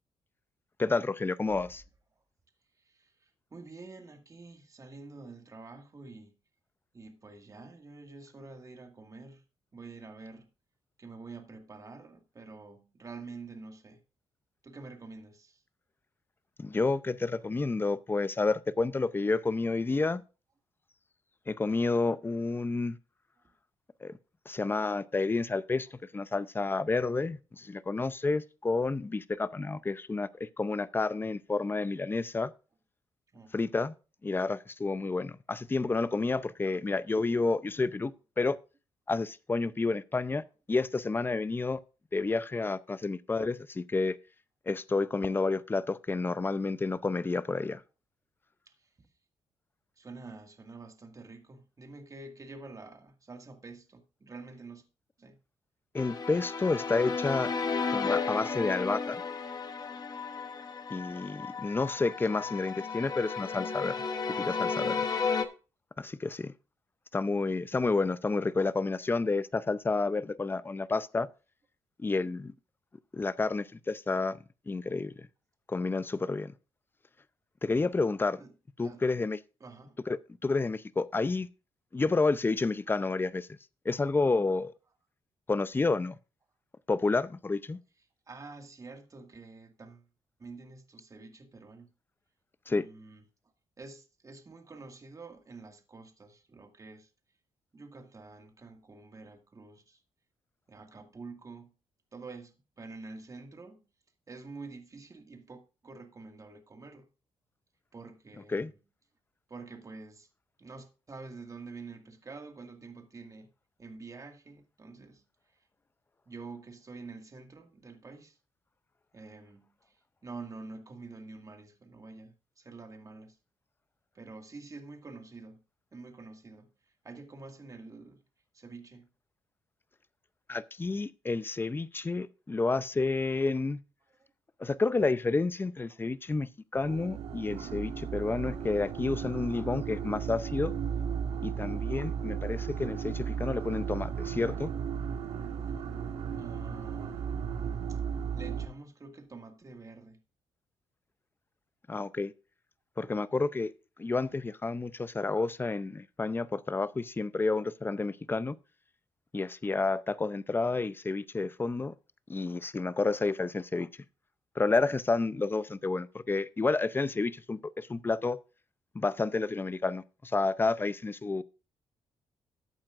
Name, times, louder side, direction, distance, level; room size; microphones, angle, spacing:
voice 1, 0.8-1.8 16.6-20.2 21.5-23.0 24.0-24.1 24.5-32.5 33.5-33.9 34.2-38.6 39.1-40.4 40.7-41.8 42.1-44.2 44.7-47.8 55.9-57.5 57.9-59.2 60.9-63.9 64.4-65.1 66.0-66.5 67.1-71.3 72.0-72.5 73.1-74.4 74.7-75.3 75.7-76.5 77.6-78.4 78.8-79.4 80.1-80.2 80.4-81.5 81.9-83.6 83.8-84.7 85.5-86.2 86.9-87.8 92.7-92.9 108.5-108.7 130.5-133.8 134.6-140.7 141.4-144.7 151.9-152.3 153.0-153.7 154.0-158.6 159.3-161.9 162.3-163.9 164.6-168.4 168.9-171.4, left 3 dB, 20° left, 0.6 m, -30 dB
voice 2, 2.8-6.3 6.9-9.4 9.7-10.5 11.0-14.0 14.6-15.6 23.4-23.5 33.3-33.5 48.7-48.9 50.0-54.8 55.2-55.4 62.3-62.6 78.4-78.5 78.8-79.0 79.6-80.0 88.3-90.1 90.4-91.9 92.7-93.2 93.8-97.1 97.7-100.0 100.7-101.7 102.1-103.8 104.3-107.1 107.9-108.8 109.5-110.3 110.6-113.5 113.8-115.6 116.3-118.4 119.1-123.4 124.1-125.6 125.9-128.2 128.5-129.1 135.9-136.0 145.7-145.8 146.3-147.3 147.9-148.0 148.3-150.2, right 3 dB, 35° right, 2.1 m, -48 dB
sound 1, 56.0-65.5, left 5 dB, 40° left, 1.2 m, -33 dB
sound 2, 136.7-148.7, right 7 dB, 75° right, 1.8 m, -35 dB
13.5 x 8.8 x 2.6 m
cardioid pair, 85°, 10 cm